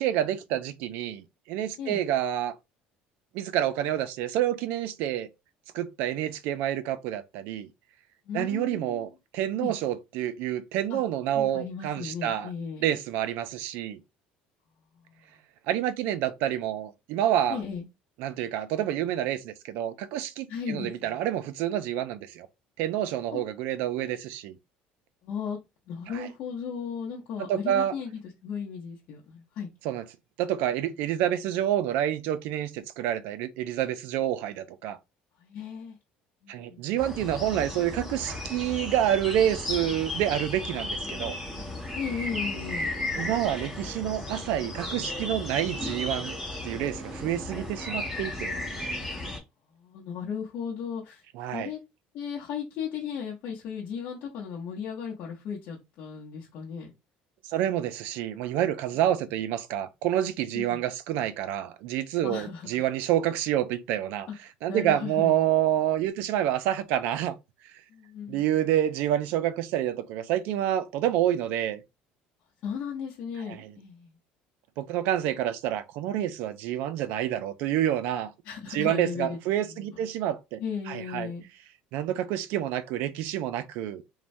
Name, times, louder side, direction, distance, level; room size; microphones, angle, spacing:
voice 1, 0.0-2.5 3.3-5.3 5.7-7.7 8.3-12.5 12.8-14.0 15.7-17.6 18.2-22.5 22.8-24.6 26.1-26.3 27.5-27.9 29.8-30.0 30.4-35.0 36.5-41.4 43.1-46.3 46.6-48.6 51.3-51.7 57.4-64.3 64.6-67.3 68.3-71.8 73.5-73.7 74.8-78.3 78.7-80.6 80.9-81.3 81.9-84.0, right 11 dB, 70° right, 0.4 m, -28 dB
voice 2, 8.3-9.0 9.6-9.7 10.9-11.0 11.3-12.9 17.5-17.9 20.5-21.2 23.3-23.4 25.2-25.6 25.9-29.7 35.4-36.0 36.4-36.8 41.9-42.9 49.8-51.2 51.5-51.8 52.1-56.9 60.5-60.8 62.2-62.8 64.3-64.4 64.7-65.5 67.9-68.7 72.6-74.1 78.4-79.4 79.7-79.8 80.6-81.5, left 7 dB, 50° left, 0.7 m, -36 dB
sound 1, 37.0-49.4, left 2 dB, 10° right, 1.3 m, -35 dB
3.2 x 2.1 x 2.6 m
cardioid pair, 170°, 3 cm